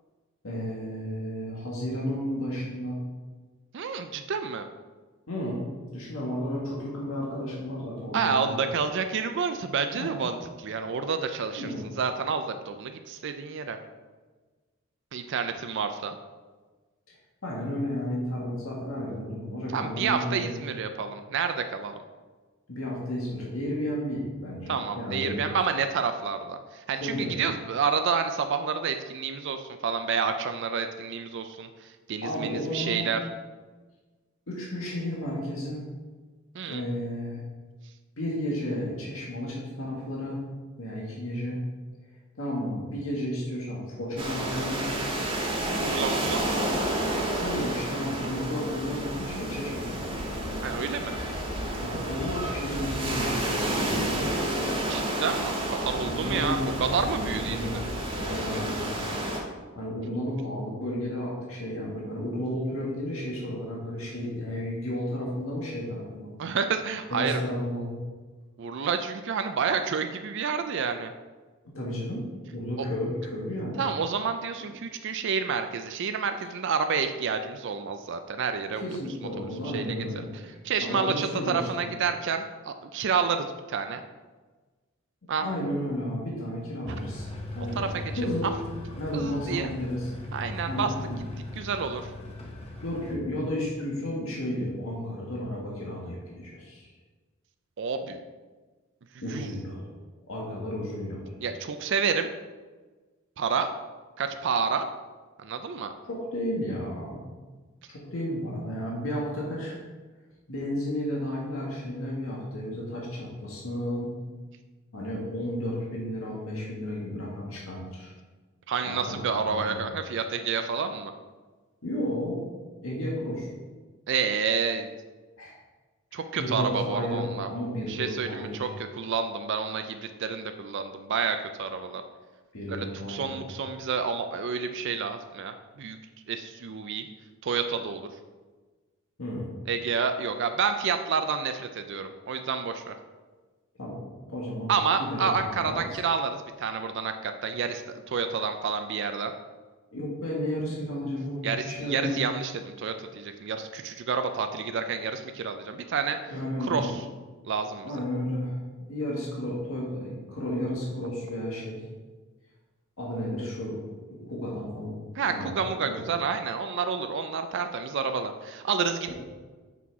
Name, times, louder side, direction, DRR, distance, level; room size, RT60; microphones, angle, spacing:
voice 1, 0.4-3.0 5.3-8.6 9.9-10.3 11.5-11.8 17.4-20.5 22.7-25.4 26.9-27.3 32.2-33.1 34.5-35.9 36.7-37.4 38.2-40.4 40.8-41.6 42.4-44.9 47.4-50.4 51.8-54.1 56.1-56.7 57.1-57.8 58.1-58.9 59.8-66.4 67.1-68.0 71.7-72.2 72.5-73.8 78.7-80.3 80.8-82.0 85.4-87.3 87.5-90.1 90.7-91.3 92.8-96.9 99.2-99.9 100.3-101.3 106.1-107.2 107.9-109.8 110.5-114.1 114.9-118.1 118.8-119.8 121.8-122.4 122.8-123.5 125.4-125.6 126.1-128.7 132.5-133.5 139.2-139.5 143.8-144.0 144.3-144.7 145.0-145.9 149.9-152.2 156.3-157.0 157.8-158.6 158.9-161.8 163.0-163.8 164.2-164.9 165.3-165.5 165.9-166.0 169.1-169.2, left 1 dB, 85° left, -4 dB, 1.7 m, -33 dB
voice 2, 3.7-4.6 8.1-10.4 10.6-13.8 15.1-16.1 19.7-21.9 24.7-33.2 36.5-36.8 45.8-46.4 50.6-51.2 54.9-57.8 66.4-67.4 68.6-71.1 72.8-72.9 73.8-78.8 79.4-80.0 80.6-84.0 85.3-85.5 87.8-87.9 89.1-89.7 90.3-90.9 91.6-92.1 97.8-98.2 99.3-99.5 101.4-102.3 103.4-103.7 104.2-104.9 105.4-105.9 118.7-121.1 124.1-124.9 126.1-127.5 127.9-132.0 132.7-136.0 136.3-137.1 137.4-138.1 139.7-143.0 144.7-147.8 148.1-149.3 151.4-156.2 156.6-156.9 157.5-157.9 165.2-169.1, right 5 dB, 60° right, 8 dB, 0.4 m, -29 dB
sound 1, 44.2-59.4, right 1 dB, 25° right, 1.5 m, -30 dB
sound 2, 86.9-93.1, left 1 dB, 30° left, 1.2 m, -38 dB
6.0 x 5.8 x 4.7 m, 1.3 s
head